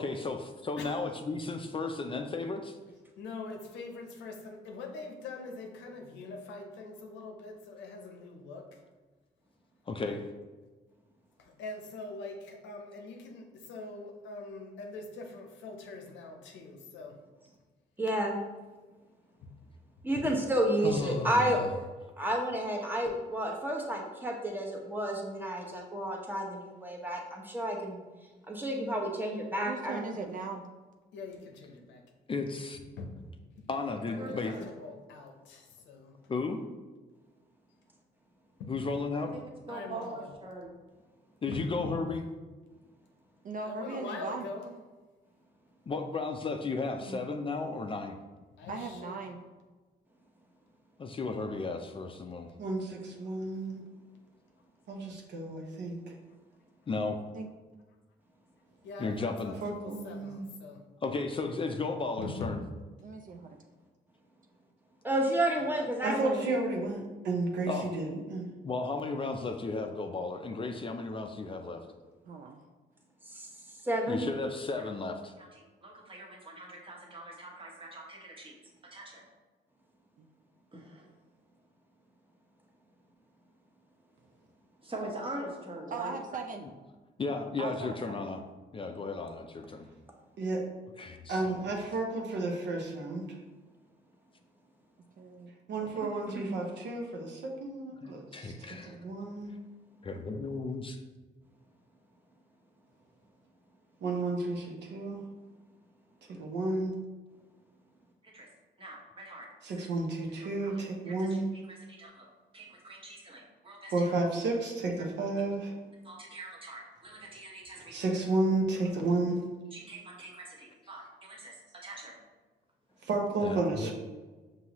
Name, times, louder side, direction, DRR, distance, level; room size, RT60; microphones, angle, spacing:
voice 1, 0.0-2.8 9.9-10.2 20.8-21.7 32.3-32.8 33.7-34.5 36.3-36.6 38.7-39.3 41.4-42.2 45.9-48.2 51.0-52.5 56.9-57.2 59.0-59.5 61.0-62.6 67.7-67.9 68.6-71.8 74.1-75.3 87.2-88.4 88.7-89.9 91.0-91.6 98.0-98.9 100.0-101.0 123.4-123.9, left 3 dB, 30° left, 5 dB, 0.4 m, -34 dB
voice 2, 3.2-8.8 11.4-17.2 20.2-20.4 31.1-32.0 33.0-33.1 33.6-33.7 34.0-36.2 38.6-38.7 39.7-40.3 41.5-42.0 43.7-44.7 48.6-49.2 58.8-60.8 62.2-62.5, left 3 dB, 90° left, 3 dB, 0.7 m, -43 dB
voice 3, 18.0-18.4 20.0-21.6 22.2-28.0 28.5-30.4 65.0-66.4 73.2-74.3 96.0-96.1 96.3-96.6, right 1 dB, 10° right, 0 dB, 0.9 m, -31 dB
voice 4, 29.7-30.6 43.4-44.5 48.7-49.4 57.3-57.5 63.0-63.6 72.3-72.6 80.2-80.3 85.9-86.7 87.6-88.3 95.2-95.5 95.8-96.0, right 4 dB, 50° right, 4 dB, 0.4 m, -39 dB
voice 5, 34.1-34.7 39.2-39.4 39.7-40.7 43.9-44.0 72.4-72.6 74.8-74.9 75.4-79.3 80.7-81.1 84.8-86.2 108.2-108.5 108.8-109.5 109.8-109.9 110.6-114.1 116.0-118.0 119.7-122.2, right 2 dB, 30° right, -1 dB, 1.1 m, -44 dB
voice 6, 52.6-53.8 54.9-56.0 59.6-60.5 66.0-68.5 90.4-90.6 91.3-93.3 95.7-99.5 104.0-105.2 106.4-106.9 109.6-111.5 113.9-115.7 117.9-119.4 123.0-123.9, right 2 dB, 75° right, 1 dB, 0.8 m, -32 dB
5.5 x 2.7 x 2.9 m, 1.3 s
cardioid pair, 80°, 18 cm